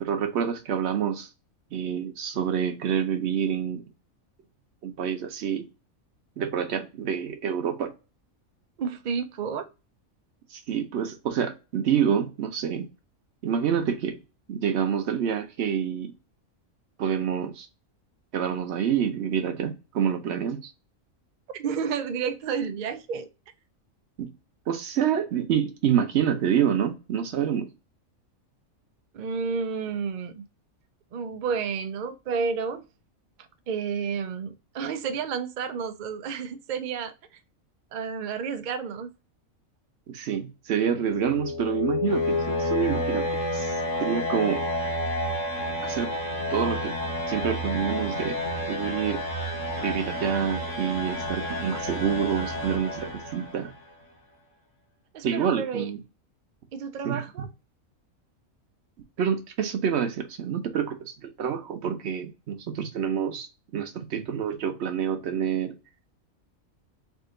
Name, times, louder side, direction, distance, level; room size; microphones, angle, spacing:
voice 1, 0.0-1.3 1.7-3.8 4.8-5.7 6.4-7.9 10.5-12.9 13.4-14.2 14.5-16.1 17.0-17.7 18.3-20.7 24.2-24.3 24.7-27.7 40.1-43.3 43.5-44.6 45.8-46.1 46.5-46.9 47.3-48.4 48.7-49.2 49.8-53.7 55.2-56.0 57.0-57.2 59.2-65.7, right 8 dB, 60° right, 0.8 m, -27 dB
voice 2, 8.8-9.7 21.5-23.3 29.1-30.4 31.1-32.8 33.7-37.1 37.9-39.1 55.1-55.9 56.7-57.5, right 6 dB, 80° right, 0.4 m, -31 dB
sound 1, 40.9-53.7, left 1 dB, 65° left, 1.4 m, -30 dB
3.7 x 2.5 x 3.6 m
omnidirectional pair, 1.4 m